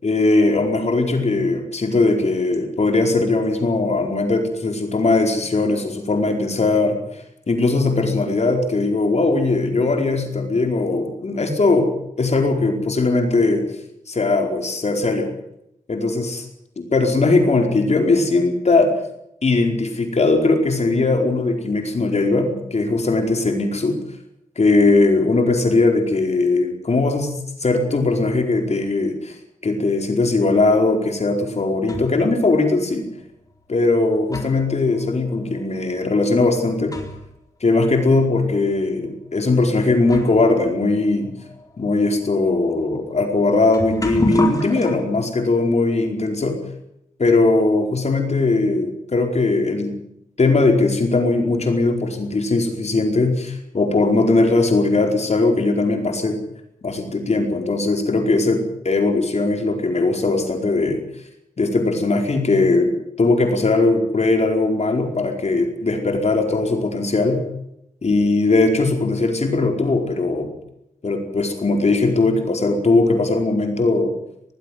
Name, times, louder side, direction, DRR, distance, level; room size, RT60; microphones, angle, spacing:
voice 1, 0.0-7.0 7.5-11.9 12.2-13.6 14.1-15.3 15.9-16.4 16.8-18.9 19.4-24.0 24.6-27.3 27.6-29.4 29.6-33.0 33.7-36.9 37.6-41.3 41.8-46.6 47.2-49.9 50.4-56.4 56.8-61.0 61.6-67.4 68.0-70.5 71.0-74.1, left 3 dB, 50° left, 3 dB, 4.7 m, -19 dB
sound 1, 31.5-32.3 33.2-33.3 33.9-37.4 37.7-37.8 38.6-38.8 39.6-39.7 40.0-45.0, left 1 dB, 25° left, 4.4 m, -30 dB
20.0 x 15.5 x 9.6 m, 0.78 s
cardioid pair, 75°, 14 cm